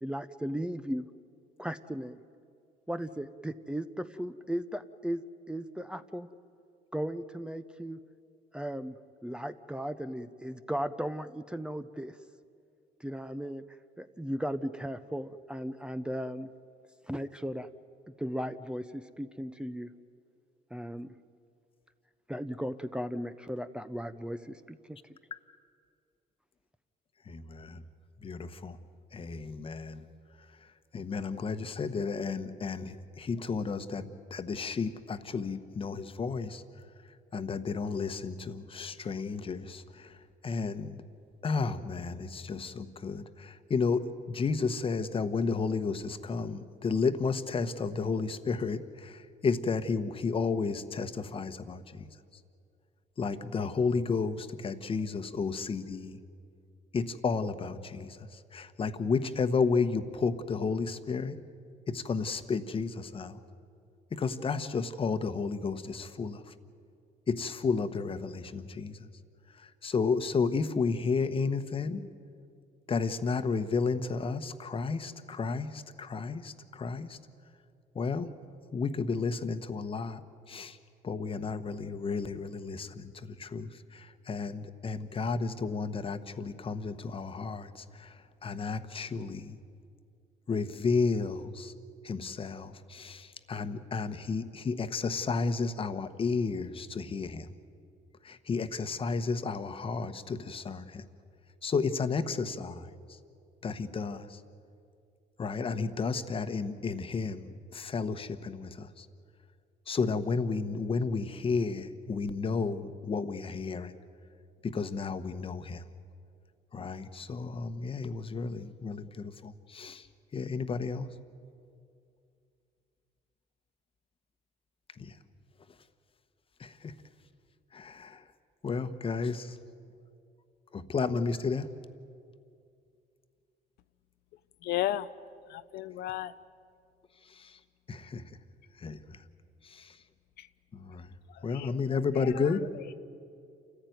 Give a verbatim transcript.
He likes to leave you questioning, what is it? Is the fruit, is that, is, is the apple going to make you um, like God? And is, is God don't want you to know this? Do you know what I mean? You got to be careful and, and um, make sure that the right voice is speaking to you. Um, that you go to God and make sure that that right voice is speaking to you. Amen. Beautiful. Amen. Amen. I'm glad you said that. And and he told us that, that the sheep actually know his voice and that they don't listen to strangers. And oh man, it's just so good. You know, Jesus says that when the Holy Ghost has come, the litmus test of the Holy Spirit is that he, he always testifies about Jesus. Like the Holy Ghost got Jesus O C D. It's all about Jesus. Like whichever way you poke the Holy Spirit, it's going to spit Jesus out. Because that's just all the Holy Ghost is full of. It's full of the revelation of Jesus. So, so if we hear anything that is not revealing to us Christ, Christ, Christ, Christ, well, we could be listening to a lot, but we are not really, really, really listening to the truth. And and God is the one that actually comes into our hearts and actually reveals himself. And, and he, he exercises our ears to hear him. He exercises our hearts to discern him. So it's an exercise that he does, right? And he does that in, in him fellowshipping with us. So that when we when we hear, we know what we are hearing. Because now we know him, right? So, um, yeah, it was really, really beautiful. Yeah, anybody else? Yeah. Well, guys, oh, Platinum, you still there? Yeah, I've been right. Amen. All right. Well, I mean, everybody good?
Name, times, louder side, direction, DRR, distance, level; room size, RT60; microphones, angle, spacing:
voice 1, 0.0-1.1 1.6-2.2 2.9-5.2 5.5-6.3 6.9-8.0 8.5-8.9 9.2-12.2 13.0-16.5 17.1-17.7 18.1-19.9 20.7-21.2 22.3-25.0, equal, 5° right, 11 dB, 0.6 m, -36 dB
voice 2, 27.3-27.8 28.2-28.8 29.1-30.0 30.9-36.6 37.3-40.2 40.4-41.0 41.4-52.1 53.2-56.2 56.9-61.4 61.9-63.4 64.1-66.5 67.3-69.1 69.5-72.0 72.9-77.2 77.9-78.3 78.7-80.2 80.5-80.8 81.0-89.6 90.5-91.7 92.0-97.5 98.2-101.0 101.6-103.2 103.6-104.4 105.4-109.1 109.9-113.9 114.6-115.9 116.7-120.1 120.3-121.1 125.0-125.2 126.6-126.9 127.7-128.2 128.6-129.6 130.7-131.7 137.2-137.6 137.9-138.2 138.8-139.2 139.6-140.0 140.7-141.1 141.4-142.6, left 4 dB, 35° left, 10 dB, 1.1 m, -32 dB
voice 3, 134.6-135.1 135.5-136.3 140.4-140.5 141.3-141.7 142.2-142.3, left 13 dB, 75° left, 13 dB, 0.6 m, -33 dB
28.0 x 14.5 x 9.4 m, 2.4 s
cardioid pair, 110°, 17 cm